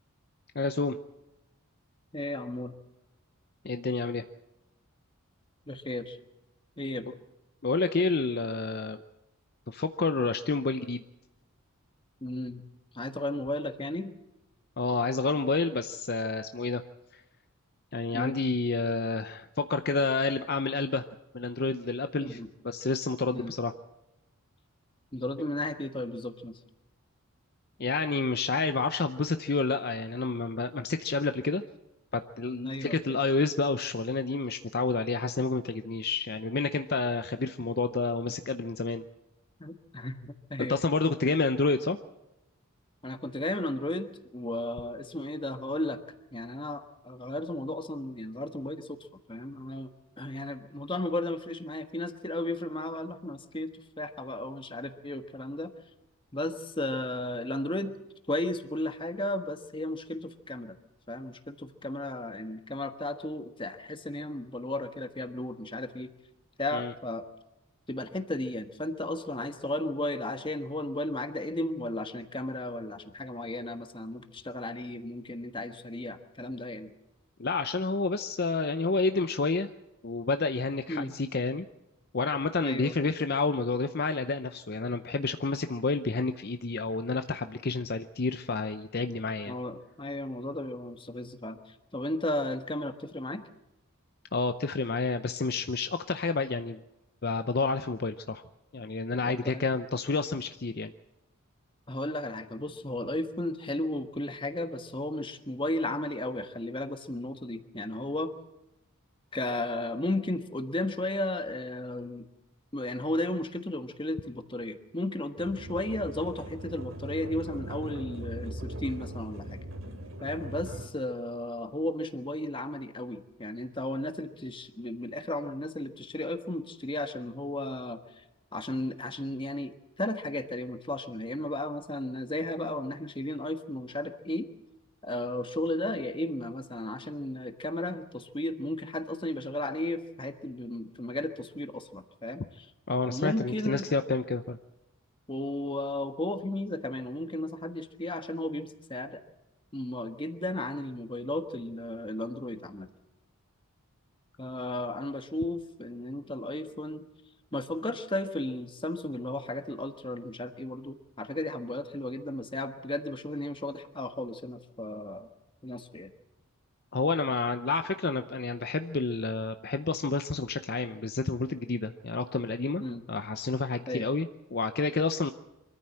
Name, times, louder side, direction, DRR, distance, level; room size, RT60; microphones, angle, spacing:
voice 1, 0.5-1.0 3.6-4.2 7.6-9.0 9.7-11.0 14.8-16.8 17.1-17.2 17.9-21.1 21.3-22.4 22.6-23.7 27.8-31.6 32.1-39.0 40.7-42.0 66.7-66.9 77.4-79.7 80.0-81.7 82.1-89.5 94.3-96.8 97.2-98.4 98.7-100.9 142.9-144.6 166.9-172.8 173.1-175.3, left 3 dB, 45° left, 9 dB, 0.6 m, -29 dB
voice 2, 2.1-2.7 5.7-6.2 6.8-7.1 12.2-12.6 12.9-14.1 18.1-18.4 22.2-22.5 23.3-23.5 25.1-26.6 32.6-33.0 39.6-40.8 43.0-46.0 46.3-49.0 49.3-49.9 50.2-53.7 54.0-55.7 56.3-57.9 58.3-60.8 61.1-66.1 66.6-67.2 67.9-76.9 80.9-81.1 82.6-83.0 89.5-93.4 99.2-99.6 101.9-108.3 109.3-112.3 112.7-119.6 120.2-128.2 128.5-134.5 135.0-142.7 143.1-143.9 145.3-149.2 149.7-152.9 154.4-157.1 157.5-165.3 165.6-166.1 172.8-173.0 173.9-174.1, left 1 dB, 20° left, 8 dB, 1.3 m, -34 dB
sound 1, 115.4-120.9, right 1 dB, 60° right, 2.6 m, -40 dB
24.5 x 14.0 x 7.7 m, 0.95 s
head